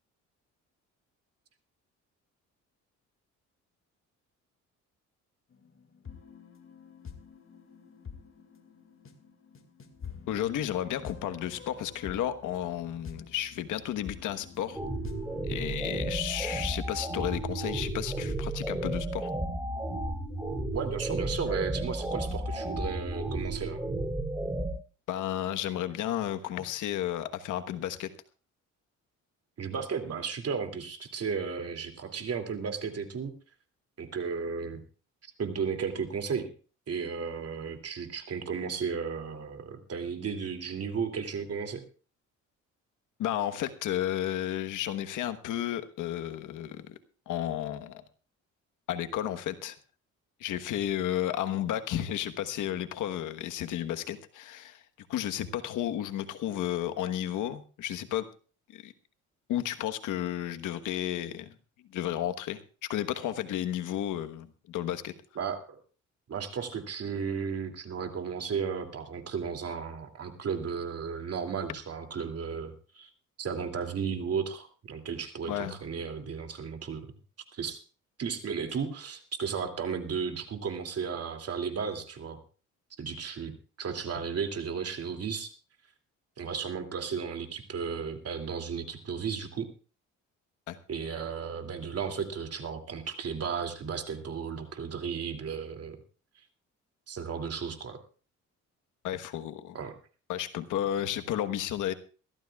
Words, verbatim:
Aujourd'hui, j'aimerais bien qu'on parle de sport parce que là, on- je vais bientôt débuter un sport et je sais pas si tu aurais des conseils, je sais pas si tu pratiques un peu de sport. Ouais, bien sûr, bien sûr. Mais dis-moi, c'est quoi le sport que tu voudrais euh, commencer là? Ben, j'aimerais bien euh, commencer euh, à faire un peu de basket. Du basket, bah super en plus. Parce que tu sais, euh, j'ai pratiqué un peu le basket et tout. Donc, euh, je peux te donner quelques conseils. Et euh, tu, tu comptes commencer. Euh, t'as une idée de- du niveau auquel tu veux commencer? Ben, en fait, euh, j'en ai fait un peu euh, en... à l'école en fait. J'ai fait euh, à mon bac, j'ai passé euh, l'épreuve euh, et c'était du basket. Du coup, je sais pas trop où je me trouve euh, en niveau. Je sais pas euh, où tu penses que je devrais, je devrais rentrer. Je connais pas trop en fait les niveaux euh, dans le basket. Bah, bah, je pense que tu, tu devrais commencer euh, par rentrer dans un, un club euh, normal, tu vois, un club euh, c'est dans ta ville ou autre, dans lequel tu pourrais Ouais. t'entraîner euh, des entraînements tout, toutes les, toutes les semaines et tout, parce que ça va te permettre de, du coup, commencer à faire les bases, tu vois. Je te dis que tu, tu vois, tu vas arriver, tu vas dire, ouais, je suis novice, on va sûrement te placer dans l'équipe, euh, bah, dans une équipe novice, du coup. Ouais. Et euh, ben, de là, en fait, tu vas reprendre toutes les bases du basketball, donc le dribble, euh, ce genre de choses, quoi. Ouais, faut. Voilà. Ouais, je peux pas, j'ai pas l'ambition d'aller.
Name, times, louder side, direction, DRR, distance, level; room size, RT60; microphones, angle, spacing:
sound 1, 5.5-15.5, left 6 dB, 45° left, 2.1 m, -47 dB
voice 1, 10.3-14.8 15.5-19.3 25.1-28.1 43.2-47.0 47.3-48.0 48.9-49.8 50.4-54.8 55.1-58.3 58.7-58.9 59.5-61.5 61.9-65.1 75.5-75.8 90.7-90.8 99.0-99.8 100.3-101.9, left 11 dB, 85° left, 9 dB, 1.2 m, -32 dB
sound 2, 14.7-24.7, right 1 dB, 10° right, 3.6 m, -33 dB
voice 2, 20.7-23.8 29.6-33.3 34.0-34.8 35.4-36.5 36.9-41.8 65.4-65.8 66.3-73.1 73.4-77.1 77.5-77.8 78.2-82.4 83.0-85.5 86.4-89.7 90.9-96.0 97.1-98.0 99.7-99.9, right 6 dB, 55° right, 5 dB, 2.6 m, -34 dB
22.5 x 14.5 x 2.4 m, 0.38 s
cardioid pair, 90°, 30 cm